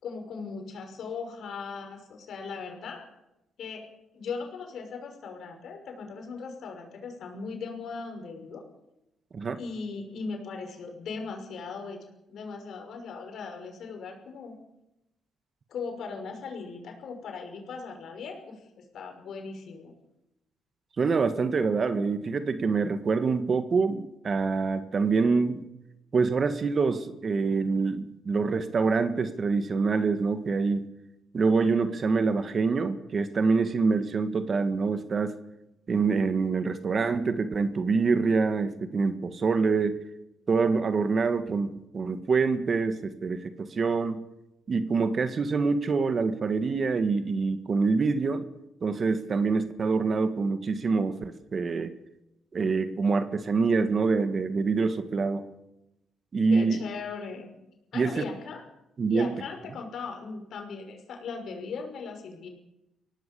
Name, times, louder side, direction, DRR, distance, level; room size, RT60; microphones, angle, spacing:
voice 1, 0.0-3.0 3.6-3.9 4.1-8.6 9.6-14.6 15.7-19.9 56.5-57.5 57.9-58.6 59.1-62.5, left 5 dB, 65° left, 4 dB, 5.9 m, -38 dB
voice 2, 21.0-25.6 26.1-30.9 31.3-35.4 35.9-40.0 40.5-41.7 41.9-44.2 44.7-48.5 48.8-51.9 52.5-55.4 56.3-56.8 57.9-58.2 59.0-59.3, right 4 dB, 45° right, 10 dB, 1.7 m, -25 dB
24.0 x 18.0 x 7.0 m, 0.92 s
cardioid pair, 90°, 0 cm